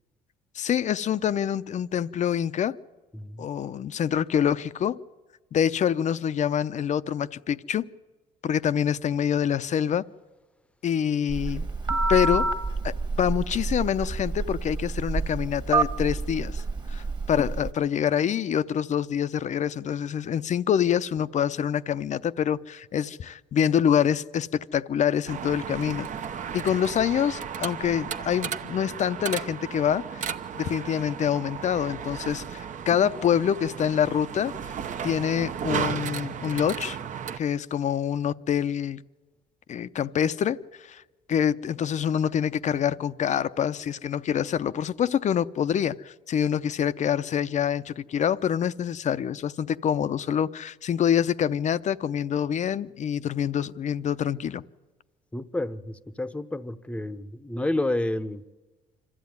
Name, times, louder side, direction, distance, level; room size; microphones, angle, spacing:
voice 1, 0.5-2.8 3.4-5.0 5.5-7.9 8.4-10.0 10.8-11.7 12.1-12.5 12.8-26.1 26.5-30.2 30.6-34.5 35.0-37.0 37.4-39.0 39.7-41.0 41.3-54.6, left 9 dB, 45° left, 0.6 m, -26 dB
voice 2, 3.1-3.5 55.3-58.4, left 1 dB, 5° left, 0.8 m, -30 dB
Telephone, 11.3-17.7, right 3 dB, 25° right, 1.5 m, -28 dB
sound 1, 25.3-37.4, right 7 dB, 50° right, 0.9 m, -34 dB
25.5 x 13.5 x 9.5 m
cardioid pair, 110°, 17 cm